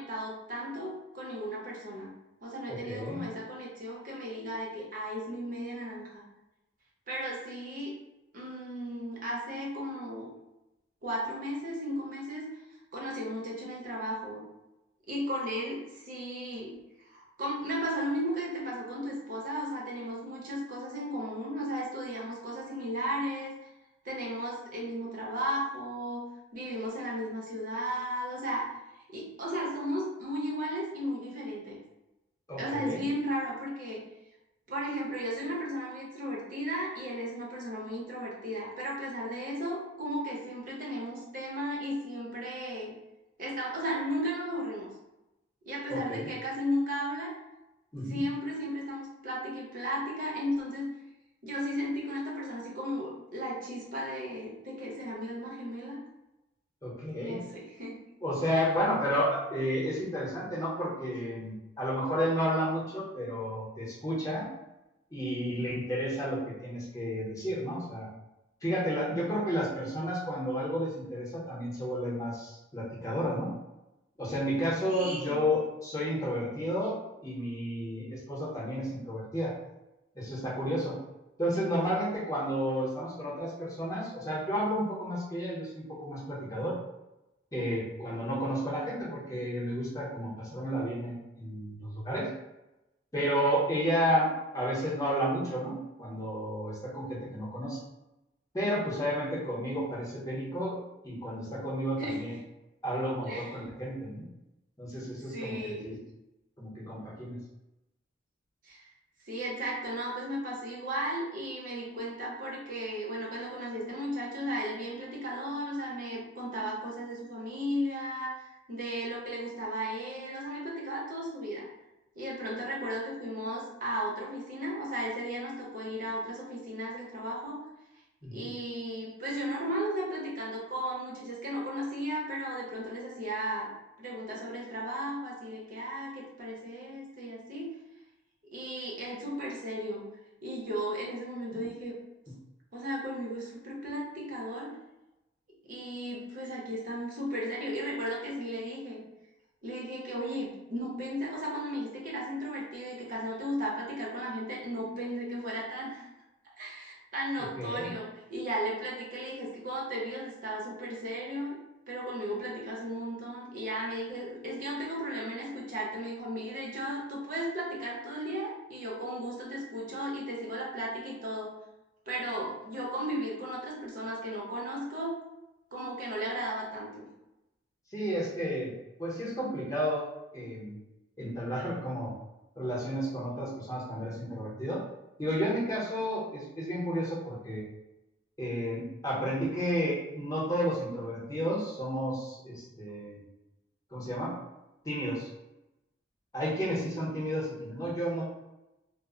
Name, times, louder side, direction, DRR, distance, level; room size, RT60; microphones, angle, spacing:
voice 1, 0.0-2.1 2.4-6.2 7.1-7.9 8.3-10.3 11.0-12.4 12.9-14.4 15.1-16.7 17.1-23.7 24.0-26.2 26.5-28.7 29.1-31.8 32.6-34.0 34.7-42.9 43.4-44.9 45.7-47.3 48.1-50.9 51.4-56.0 57.2-58.0 58.6-58.7 74.9-75.5 102.0-102.3 103.2-103.6 105.3-106.0 108.6-108.9 109.2-121.7 122.1-127.6 128.3-133.7 134.0-137.7 138.5-140.1 140.4-142.0 142.7-144.7 145.6-149.1 149.6-156.1 156.6-161.6 161.9-171.5 172.1-175.1 175.7-177.1, equal, 45° right, -4 dB, 0.7 m, -35 dB
voice 2, 2.7-3.2 32.5-33.0 45.9-46.3 47.9-48.2 56.8-57.4 58.2-64.5 65.1-68.1 68.6-73.5 74.2-77.0 77.2-79.5 80.1-81.0 81.4-86.8 87.5-92.3 93.1-97.8 98.5-102.4 102.8-104.3 104.8-106.0 106.6-107.4 128.2-128.5 157.6-157.9 177.9-178.7 179.0-180.1 180.3-180.8 181.2-182.1 182.6-184.8 185.2-187.6 188.4-193.2 193.9-194.4 194.8-195.3 196.3-198.2, equal, 20° left, -6 dB, 0.8 m, -32 dB
2.0 x 2.0 x 3.6 m, 0.93 s
head